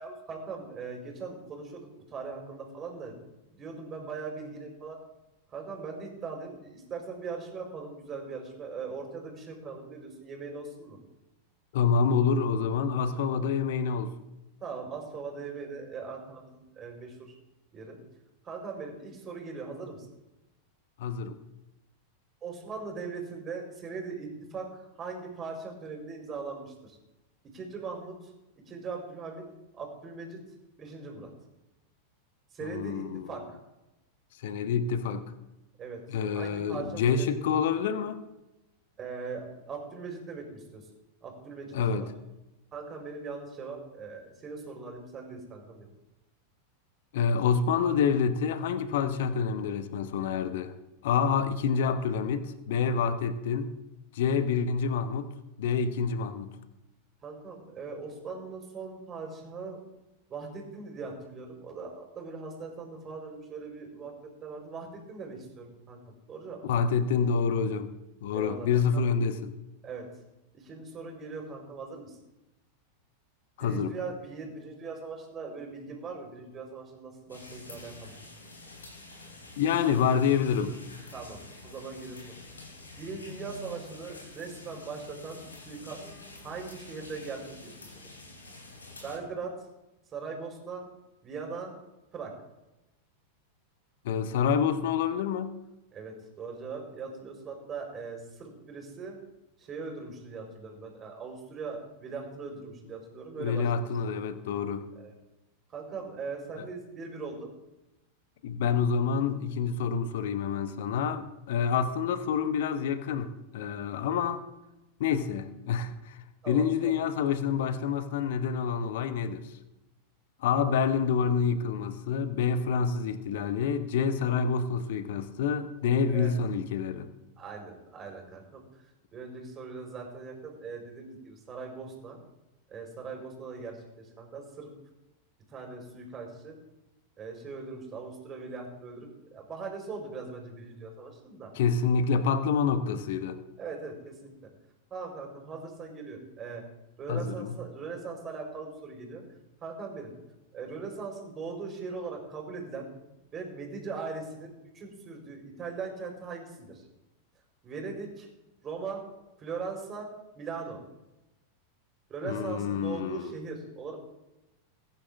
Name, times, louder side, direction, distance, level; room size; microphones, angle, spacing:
voice 1, 0.0-3.2 3.5-5.0 5.5-11.0 14.6-17.3 17.7-18.0 18.4-20.1 22.4-27.0 27.4-28.3 28.7-29.4 29.7-30.4 30.8-31.3 32.5-33.4 35.8-36.0 36.3-37.3 39.0-40.9 41.2-42.1 42.7-45.9 57.2-59.8 60.3-64.1 64.4-66.6 68.3-69.1 69.8-70.1 70.5-72.2 73.6-78.2 81.1-82.2 83.0-86.0 86.4-87.8 89.0-89.5 90.1-90.9 91.2-91.7 92.1-92.3 95.9-99.2 99.6-104.1 105.0-105.1 105.7-107.5 116.4-117.0 120.6-120.7 126.1-126.3 127.4-128.6 129.1-132.2 132.7-134.7 135.5-136.6 137.2-141.5 143.6-144.3 144.9-146.6 147.0-149.2 149.6-150.1 150.5-152.9 153.3-156.8 157.6-158.3 158.6-159.0 159.4-160.8 162.1-164.0, right 4 dB, 25° right, 4.5 m, -40 dB
voice 2, 11.7-14.1 21.0-21.4 32.6-33.4 34.4-35.3 36.1-38.2 41.7-42.1 47.1-50.7 51.0-53.7 54.1-55.3 55.6-56.5 66.6-67.9 68.2-69.5 73.6-73.9 79.6-80.8 94.0-95.5 103.4-104.9 108.4-114.4 115.0-116.2 116.5-119.5 120.4-127.1 141.5-143.4 147.1-147.6 162.2-163.3, left 6 dB, 55° left, 1.1 m, -27 dB
sound 1, 77.3-89.2, left 2 dB, 75° left, 3.6 m, -48 dB
21.5 x 10.5 x 3.6 m
figure-of-eight pair, 90°, 0 cm